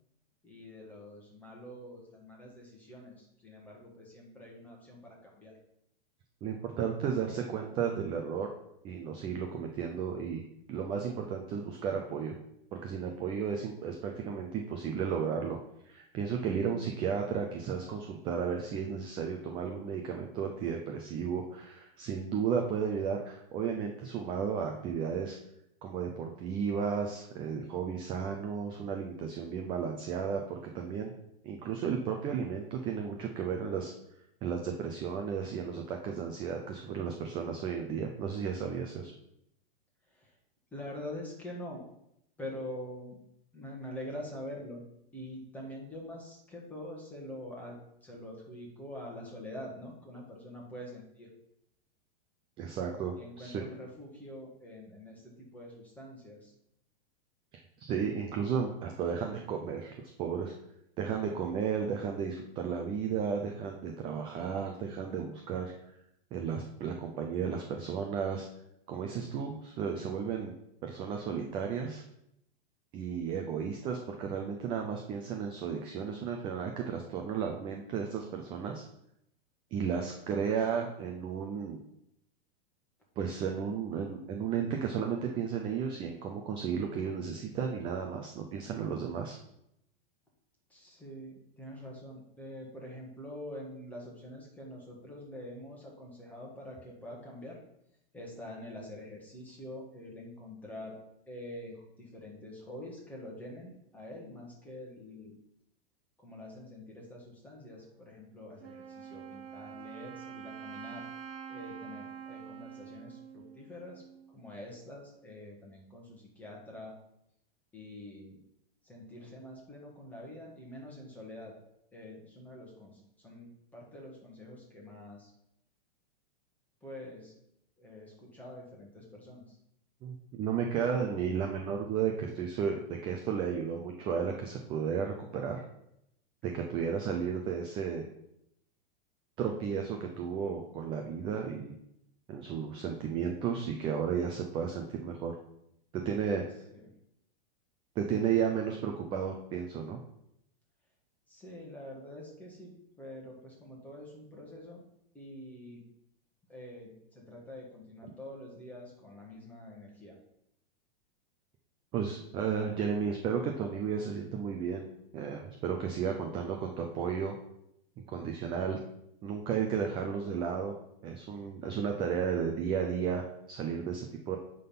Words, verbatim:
y de los malos, las malas decisiones. Sin embargo, pues siempre hay una opción para cambiar. Lo importante es darse cuenta del error y no seguirlo cometiendo, y lo más importante es buscar apoyo, porque sin apoyo es, es prácticamente imposible lograrlo. Pienso que el ir a un psiquiatra, quizás consultar a ver si es necesario tomar algún medicamento antidepresivo, sin duda puede ayudar, obviamente sumado a actividades como deportivas, eh, hobbies sanos, una alimentación bien balanceada, porque también incluso el propio alimento tiene mucho que ver en las, en las depresiones y en los ataques de ansiedad que sufren las personas hoy en día. No sé si ya sabías eso. La verdad es que no, pero me, me alegra saberlo. Y también yo más que todo se lo, ad- se lo adjudico a la soledad, ¿no? Que una persona puede sentir y Exacto, sí. encuentra un refugio en, en este tipo de sustancias. Sí, incluso hasta dejan de comer, los pobres. Dejan de comer, dejan de disfrutar la vida, dejan de trabajar, dejan de buscar eh, las- la compañía de las personas. Como dices tú, se, se vuelven personas solitarias y egoístas porque realmente nada más piensan en su adicción. Es una enfermedad que trastorna la mente de estas personas y las crea en un, pues en un, en, en un ente que solamente piensa en ellos y en cómo conseguir lo que ellos necesitan y nada más, no piensan en los demás. Sí, tienes razón. Eh, por ejemplo, en las opciones que nosotros le hemos aconsejado para que pueda cambiar, están el hacer ejercicio, el encontrar eh, diferentes hobbies que lo llenen a él, más que el, como lo hacen sentir estas sustancias. Por ejemplo, hacer ejercicio, pintar, leer, salir a caminar, eh, tener eh, conversaciones fructíferas como estas, eh, también con su psiquiatra y sentirse más pleno con la vida y menos en soledad. Eh, es uno de los cons- son parte de los consejos que más pues he escuchado de diferentes personas. No me queda ni la menor duda de que estoy sue- de que esto le ayudó mucho a él a que se pudiera recuperar, de que pudiera salir de ese tropiezo que tuvo con la vida y en sus sentimientos y que ahora ya se pueda sentir mejor. Te tiene, Sí. te tiene ya menos preocupado, pienso, ¿no? Sí, la verdad es que sí, pero pues como todo es un proceso y eh, se trata de continuar todos los días con la misma energía. Pues, eh, Jeremy, espero que tu amigo ya se siente muy bien. Eh, espero que siga contando con tu apoyo incondicional. Nunca hay que dejarlos de lado. Es un, es una tarea de día a día salir de ese tipo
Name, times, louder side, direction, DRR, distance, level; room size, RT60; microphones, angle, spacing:
voice 1, 0.4-5.6 40.1-40.4 40.7-41.8 42.4-43.2 43.5-44.8 45.1-51.3 53.2-56.5 90.7-97.6 98.1-101.0 101.3-105.4 106.2-111.1 111.5-114.0 114.3-117.0 117.7-118.4 118.8-121.6 121.9-125.3 126.8-127.4 127.8-129.6 146.7-147.0 151.3-154.8 155.1-155.9 156.5-160.2, left 1 dB, 5° left, -3 dB, 1.7 m, -45 dB
voice 2, 6.4-8.5 8.8-10.4 10.7-12.3 12.7-15.6 15.9-25.4 25.8-31.1 31.4-33.9 34.4-39.1 52.6-53.6 57.8-60.5 61.0-65.7 66.3-68.5 68.9-70.5 70.8-72.0 72.9-78.8 79.7-81.8 83.2-89.4 130.0-135.6 136.4-138.0 139.4-141.7 142.3-145.3 145.9-146.4 148.0-150.0 161.9-164.9 165.1-167.4 168.1-168.8 169.2-170.8 171.0-174.4, right 7 dB, 15° right, 3 dB, 0.5 m, -33 dB
Wind instrument woodwind instrument, 108.6-114.3, right 7 dB, 85° right, 1.2 m, -46 dB
9.5 x 3.8 x 5.7 m, 0.78 s
supercardioid pair, 160°, 29 cm